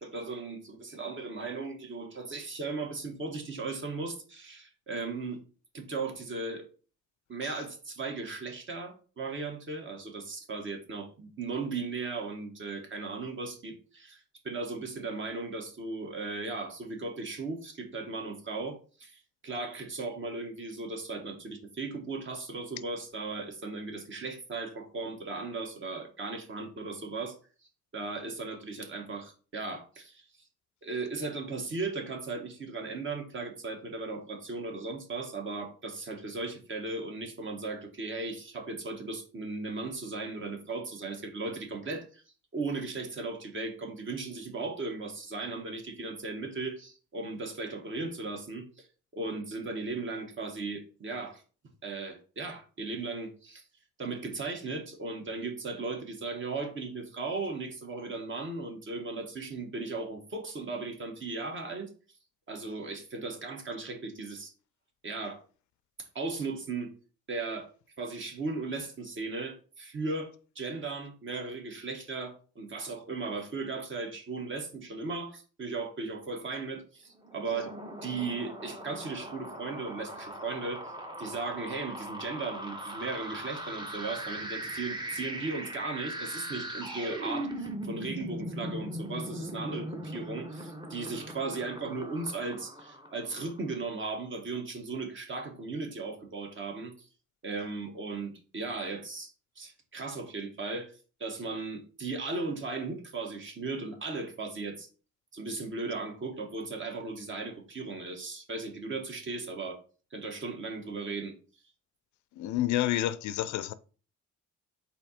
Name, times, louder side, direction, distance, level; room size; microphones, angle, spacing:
voice 1, 0.0-5.4 5.7-6.7 7.3-27.3 27.9-30.2 30.8-42.2 42.5-48.9 49.1-51.4 51.8-53.6 54.0-61.9 62.5-64.5 65.0-65.4 66.1-66.9 67.3-67.7 68.0-77.7 78.0-80.9 81.2-97.1 97.4-100.9 101.2-104.9 105.3-109.8 110.1-111.3, right 3 dB, 40° right, 1.2 m, -37 dB
sound 1, 77.2-93.6, equal, 15° right, 0.9 m, -40 dB
voice 2, 112.4-113.7, left 13 dB, 75° left, 0.5 m, -29 dB
4.2 x 2.8 x 4.2 m
cardioid pair, 90°, 30 cm